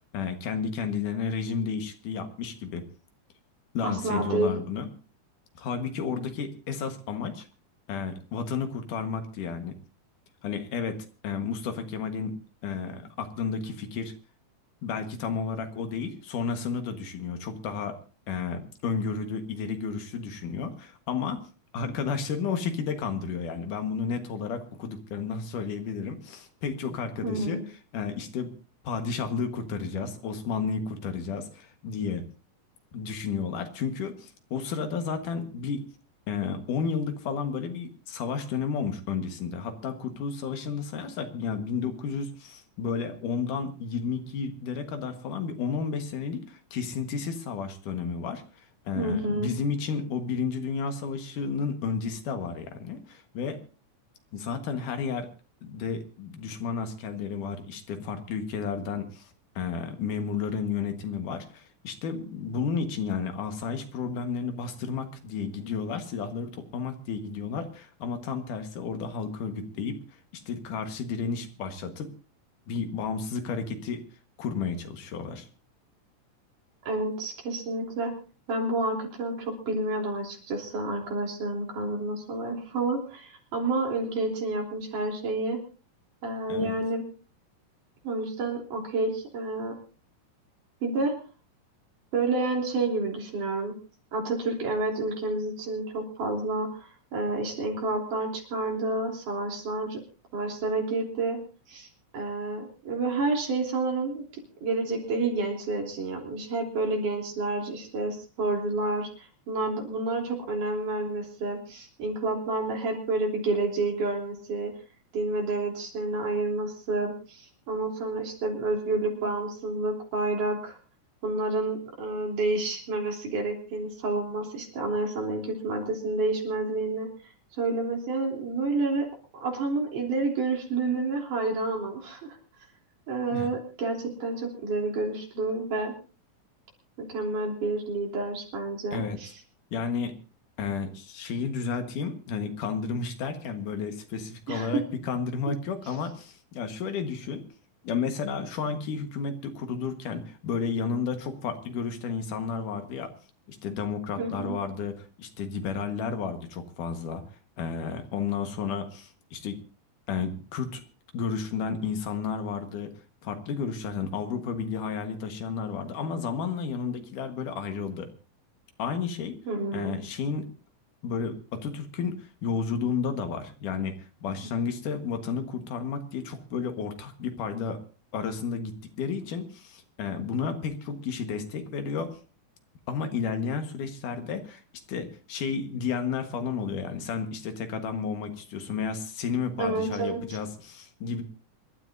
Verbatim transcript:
e, kendi kendilerine rejim değişikliği yapmış gibi lanse Asla ediyorlar değil. bunu. Halbuki oradaki esas amaç e, vatanı kurtarmaktı yani. Hani evet, e, Mustafa Kemal'in e, aklındaki fikir belki tam olarak o değil. Sonrasını da düşünüyor. Çok daha e, öngörülü, ileri görüşlü düşünüyor. Ama arkadaşlarını o şekilde kandırıyor yani. Ben bunu net olarak okuduklarından söyleyebilirim. Pek çok Hı hı. arkadaşı e, işte padişahlığı kurtaracağız, Osmanlı'yı kurtaracağız diye düşünüyorlar. Çünkü o sırada zaten bir e, on yıllık falan böyle bir savaş dönemi olmuş öncesinde. Hatta Kurtuluş Savaşı'nı da sayarsak yani bin dokuz yüz böyle ondan yirmi ikilere kadar falan bir on on beş senelik kesintisiz savaş dönemi var. E, Hı hı. Bizim için o Birinci Dünya Savaşı'nın öncesi de var yani. Ve zaten her yerde düşman askerleri var. İşte farklı ülkelerden e, memurların yönetimi var. İşte bunun için yani asayiş problemlerini bastırmak diye gidiyorlar, silahları toplamak diye gidiyorlar. Ama tam tersi orada halkı örgütleyip işte karşı direniş başlatıp bir bağımsızlık hareketi kurmaya çalışıyorlar. Evet, kesinlikle. Ben bu arka planı çok bilmiyordum açıkçası. Arkadaşlarımın kandırması olayı falan. Ama ülke için yapmış her şeyi. Ee, Evet. yani o yüzden okey. Ee, bir de böyle yani şey gibi düşünüyorum. Atatürk evet ülkemiz için çok fazla e, işte inkılaplar çıkardı, savaşlar, savaşlara girdi. Ee, ve her şeyi sanırım gelecekteki gençler için yapmış. Hep böyle gençler, işte sporcular, bunlar da, bunlara çok önem vermesi, inkılaplarla hep böyle bir geleceği görmesi, din ve devlet işlerine ayırması, ondan sonra işte özgürlük, bağımsızlık, bayrak, bunların e, değişmemesi gerektiğini savunması, işte anayasanın ilk üç maddesinin değişmezliğini söylemesi. Yani böyle adamın ileri görüşlülüğüne hayranım. Ee, gerçekten çok ileri görüşlü ve mükemmel bir lider bence. Evet. Yani e, şeyi düzelteyim. Hani kandırmış derken böyle spesifik olarak bir kandırmak yok ama ya şöyle düşün. Ya mesela şu anki hükümette kurulurken böyle yanında çok farklı görüşten insanlar vardı ya. İşte Hı demokratlar hı, vardı, işte liberaller vardı çok fazla. E, ondan sonra işte e, Kürt görüşünden insanlar vardı. Farklı görüşlerden Avrupa Birliği hayali taşıyanlar vardı. Ama zamanla yanındakiler böyle ayrıldı. Aynı şey hı hı, e, şeyin böyle Atatürk'ün yolculuğunda da var. Yani başlangıçta vatanı kurtarmak diye çok böyle ortak bir payda arasında gittikleri için e, buna pek çok kişi destek veriyor. Ama ilerleyen süreçlerde işte şey diyenler falan oluyor yani sen işte tek adam mı olmak istiyorsun veya seni mi evet, padişah evet. yapacağız gibi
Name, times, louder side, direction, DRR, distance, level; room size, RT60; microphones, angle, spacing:
voice 1, 0.1-2.8 3.7-4.9 5.6-7.5 7.9-9.8 10.4-12.3 12.6-14.1 14.8-18.0 18.3-21.4 21.7-27.6 27.9-28.5 28.8-32.2 32.9-35.9 36.3-53.6 54.3-55.3 55.6-59.3 59.6-70.0 70.3-72.1 72.7-74.0 74.4-75.5 86.5-86.8 133.3-133.5 138.9-139.2 139.7-140.1 140.6-147.5 147.8-153.1 153.5-157.2 157.6-159.6 160.1-160.8 161.1-162.9 163.2-168.1 168.8-169.4 169.7-170.5 171.0-177.8 178.1-182.2 182.9-184.6 184.9-191.2, left 5 dB, 85° left, 6 dB, 3.1 m, -32 dB
voice 2, 3.8-4.5 27.2-27.6 49.0-49.5 76.9-78.1 78.5-85.6 86.2-87.0 88.0-89.7 90.8-91.2 92.1-93.7 94.1-100.0 100.3-101.4 101.7-114.7 115.1-120.8 121.2-127.1 127.6-129.1 129.4-132.4 133.1-135.9 137.0-139.3 144.5-144.8 154.2-154.6 169.5-170.0 189.6-190.2, right 2 dB, 85° right, 0 dB, 5.0 m, -29 dB
26.0 x 12.5 x 2.7 m, 0.36 s
omnidirectional pair, 3.6 m